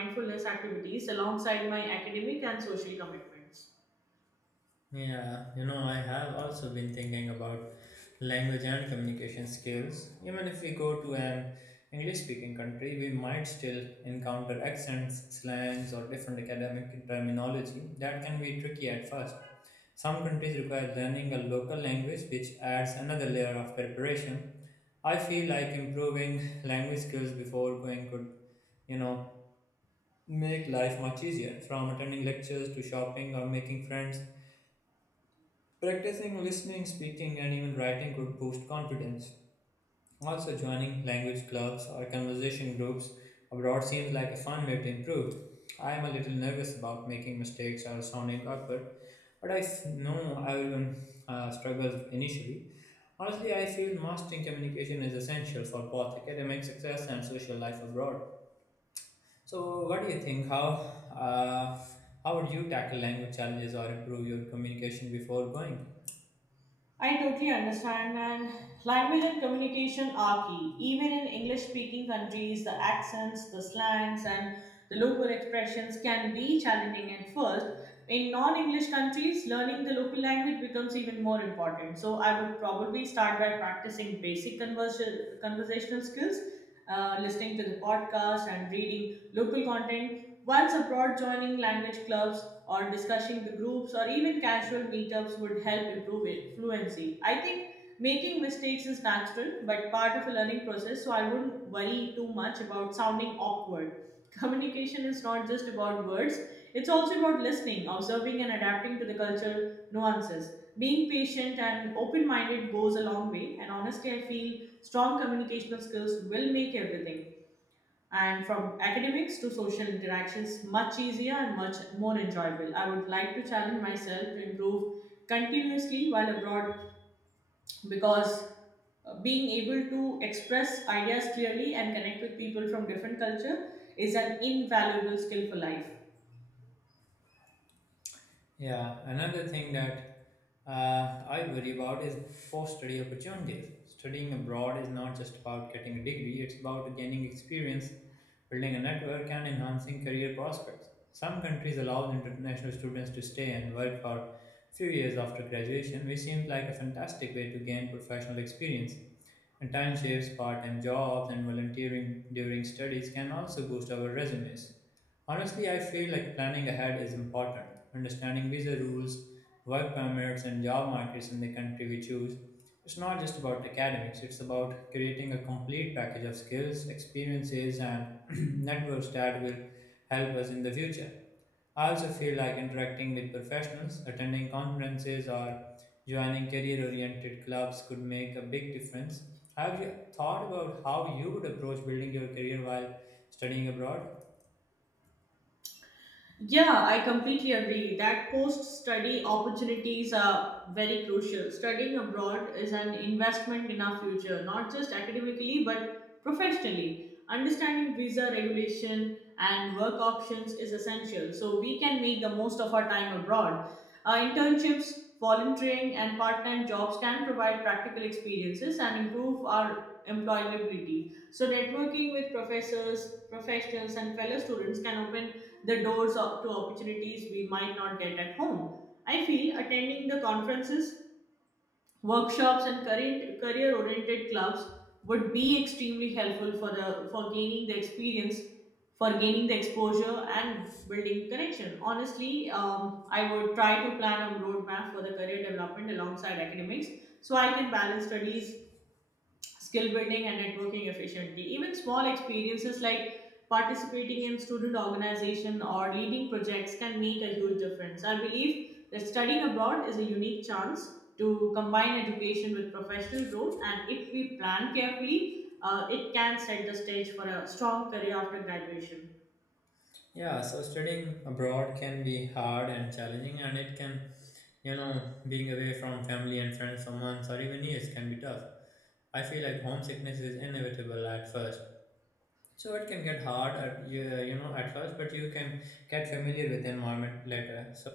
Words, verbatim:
mindfulness activities alongside my academic and social commitments. Yeah, you know, I have also been thinking about language and communication skills. Even if we go to an English speaking country, we might still encounter accents, slangs, or different academic terminology that can be tricky at first. Some countries require learning a local language, which adds another layer of preparation. I feel like improving language skills before going could, you know, make life much easier. From attending lectures to shopping or making friends, practicing listening, speaking, and even writing could boost confidence. Also, joining language clubs or conversation groups abroad seems like a fun way to improve. I am a little nervous about making mistakes or sounding awkward, but I f- know everyone uh, struggles initially. Honestly, I feel mastering communication is essential for both academic success and social life abroad. So, what do you think? How uh, how would you tackle language challenges or improve your communication before going? I totally understand, and language and communication are key. Even in English speaking countries, the accents, the slangs, and the local expressions can be challenging at first. In non English countries, learning the local language becomes even more important. So, I would probably start by practicing basic conversa- conversational skills, uh, listening to the podcast, and reading local content. Once abroad, joining language clubs or discussing the groups or even casual meetups would help improve it, fluency. I think making mistakes is natural but part of a learning process, so I wouldn't worry too much about sounding awkward. Communication is not just about words, it's also about listening, observing, and adapting to the cultural nuances. Being patient and open minded goes a long way, and honestly, I feel strong communicational skills will make everything, and from academics to social interactions, much easier and much more enjoyable. I would like to challenge myself to improve continuously while abroad, because uh, being able to express ideas clearly and connect with people from different culture is an invaluable skill for life. Yeah, another thing that uh, I worry about is post study opportunities. Studying abroad is not just about getting a degree, it's about gaining experience, building a network, and enhancing career prospects. Some countries allow international students to stay and work for a few years after graduation, which seems like a fantastic way to gain professional experience. Internships, part time jobs, and volunteering during studies can also boost our resumes. Honestly, I feel like planning ahead is important. Understanding visa rules, work permits, and job markets in the country we choose. It's not just about academics, it's about creating a complete package of skills, experiences, and networks that will help us in the future. I also feel like interacting with professionals, attending conferences, or joining career oriented clubs could make a big difference. Have you thought about how you would approach building your career while studying abroad? Yeah, I completely agree that post study opportunities are very crucial. Studying abroad is an investment in our future, not just academically but professionally. Understanding visa regulation and work options is essential so we can make the most of our time abroad. Uh, internships, volunteering, and part time jobs can provide practical experiences and improve our employability. So, networking with professors, professionals, and fellow students can open the doors of- to opportunities we might not get at home. I feel attending the conferences, workshops, and career oriented clubs would be extremely helpful for the for gaining the experience, for gaining the exposure and building connection. Honestly, um, I would try to plan a roadmap for the career development alongside academics so I can balance studies, skill building, and networking efficiently. Even small experiences like participating in student organization or leading projects can make a huge difference. I believe that studying abroad is a unique chance to combine education with professional growth, and if we plan carefully, uh, it can set the stage for a strong career after graduation. Yeah, so studying abroad can be hard and challenging, and it can, you know, being away from family and friends for months or even years can be tough. I feel like homesickness is inevitable at first. So it can get hard at you you know at first, but you can get familiar with the environment later. So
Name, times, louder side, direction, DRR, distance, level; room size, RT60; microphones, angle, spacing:
voice 1, 0.0-3.6 67.0-86.4 86.9-89.1 89.3-90.2 90.4-92.4 92.7-97.6 98.0-103.9 104.3-109.6 109.9-110.5 110.8-114.6 114.9-117.2 118.1-124.8 125.3-126.8 127.8-128.4 129.0-133.6 134.0-135.8 196.0-205.8 206.2-206.9 207.3-209.1 209.4-214.9 215.2-219.8 220.0-223.1 223.3-228.6 229.1-230.9 232.0-234.6 235.0-238.4 239.0-246.9 247.2-248.5 249.6-253.0 253.5-258.5 258.9-260.9 261.2-265.2 265.6-269.1, right 2 dB, 60° right, 1 dB, 0.8 m, -31 dB
voice 2, 4.9-24.5 25.0-28.3 28.9-29.3 30.3-34.5 35.8-39.3 40.2-45.3 45.7-58.2 58.9-59.0 59.5-65.8 138.1-138.2 138.6-140.0 140.7-143.7 144.0-147.9 148.5-150.7 151.1-159.0 159.3-159.4 159.6-164.7 165.3-167.7 167.9-169.2 169.7-172.4 172.8-181.1 181.8-185.6 186.1-189.2 189.6-194.1 263.1-263.2 270.1-278.4 279.1-281.6 282.6-287.9, left 2 dB, 75° left, 3 dB, 0.6 m, -36 dB
5.7 x 3.0 x 3.0 m, 0.86 s
wide cardioid pair, 75°, 6 cm